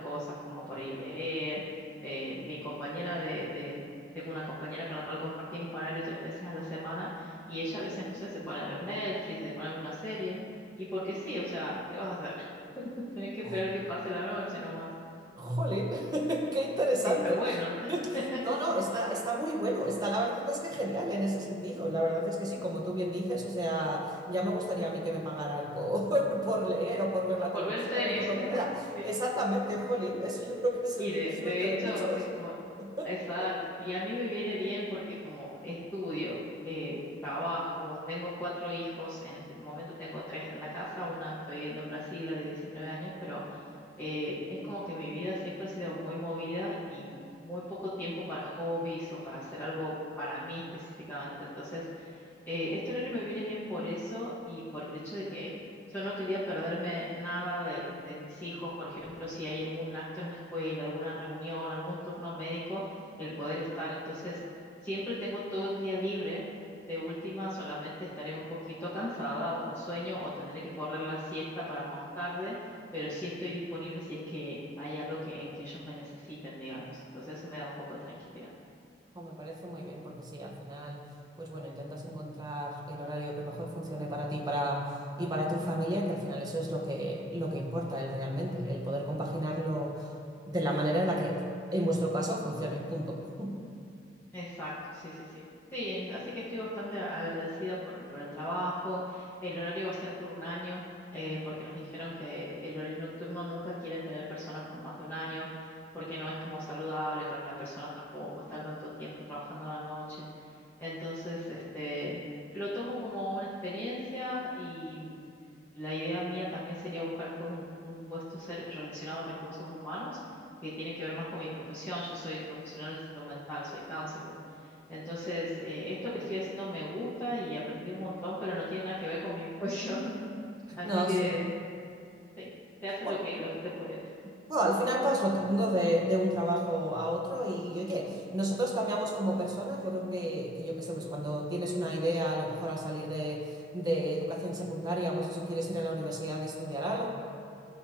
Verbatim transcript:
cosas como por ahí leer. Eh, mi compañera de, de, tengo una compañera con la cual compartimos horarios tres veces a la semana y ella a veces, no sé, se pone a ver Netflix, se pone alguna serie. Y porque sí, o sea, ¿qué vas a hacer? Tenés que esperar que pase la noche nomás. Jolín, qué Sí, pero interesante. bueno. No, no, está, está muy bueno, está la verdad es que genial en ese sentido. La verdad es que sí, como tú bien dices, o sea, ya me gustaría a mí que me pagaran por, por leer o por ver la Por ver televisión o por lo que series. sea. Sí. Exactamente, jolín, eso yo creo que es Y el de, de disfrute hecho, mucho de es eso. como, exacto, y a mí me viene bien porque como estudio, eh, trabajo, tengo cuatro hijos, en este momento tengo tres en la casa, una estoy viviendo en Brasil de diecinueve años, pero eh, es como que mi vida siempre ha sido muy movida y muy poco tiempo para hobbies o para hacer algo para mí específicamente. Entonces, eh, este horario me viene bien por eso y por el hecho de que yo no quería perderme nada de, de mis hijos, por ejemplo, si hay algún acto en la escuela, alguna reunión, algún turno médico, el poder estar. Entonces, siempre tengo todo el día libre. De última, solamente estaré un poquito cansada o con sueño o tendré que correr la siesta para más tarde, pero sí estoy disponible si es que hay algo que, que ellos me necesiten, digamos. Entonces, eso me da un poco de tranquilidad. Oh, me parece muy bien porque sí, al final, pues bueno, intentas encontrar el horario que mejor funcione para ti para, y para tu familia, que al final eso es lo que, lo que importa el, realmente, el poder compaginarlo de la manera en la que en vuestro caso funcione, punto. Exacto, sí, sí, sí. Sí, así que estoy bastante agradecida por, por el trabajo. El horario va a ser por un año, eh, porque nos dijeron que el horario nocturno nunca quieren tener personas por más de un año, porque no es como saludable para la persona tampoco estar tanto tiempo trabajando a la noche. Entonces, este, lo tomo como una experiencia y la idea mía también sería buscar un, un puesto ser relacionado con recursos humanos, que tiene que ver más con mi profesión. Yo soy profesional de salud mental, soy counselor. Entonces, eh, esto que estoy haciendo me gusta y aprendí un montón, pero no tiene nada que ver con mi profesión. Así No, sí. que, sí, se hace lo que, lo que te puede. Bueno, al final vas rotando de, de un trabajo a otro y oye, nosotros cambiamos como personas, yo creo que, que yo qué sé, pues cuando tienes una idea, a lo mejor al salir de, de educación secundaria, pues eso quieres ir a la universidad y estudiar algo,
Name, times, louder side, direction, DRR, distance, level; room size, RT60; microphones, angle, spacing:
voice 1, 0.0-1.6 2.0-3.7 4.1-10.4 10.8-12.5 12.7-14.9 17.0-18.4 18.7-18.8 27.5-28.3 29.0-29.1 31.0-32.5 33.0-36.4 36.6-43.6 44.0-47.1 47.4-55.5 55.9-62.8 63.2-64.4 64.8-66.4 66.9-78.5 94.3-95.4 95.7-100.8 101.1-105.5 105.9-110.3 110.8-112.2 112.5-115.2 115.7-120.2 120.6-124.4 124.9-130.2 130.8-131.5 132.4-132.5 132.8-134.3, left 1 dB, 15° left, -10 dB, 1.4 m, -36 dB
voice 2, 15.4-17.4 17.9-18.2 18.4-28.7 29.0-31.2 31.4-32.2 32.8-33.5 79.1-81.0 81.4-90.1 90.5-91.4 91.7-93.5 130.7-131.4 133.0-133.2 134.5-147.1, equal, 20° right, -1 dB, 1.1 m, -32 dB
14.5 x 5.5 x 2.9 m, 2.3 s
head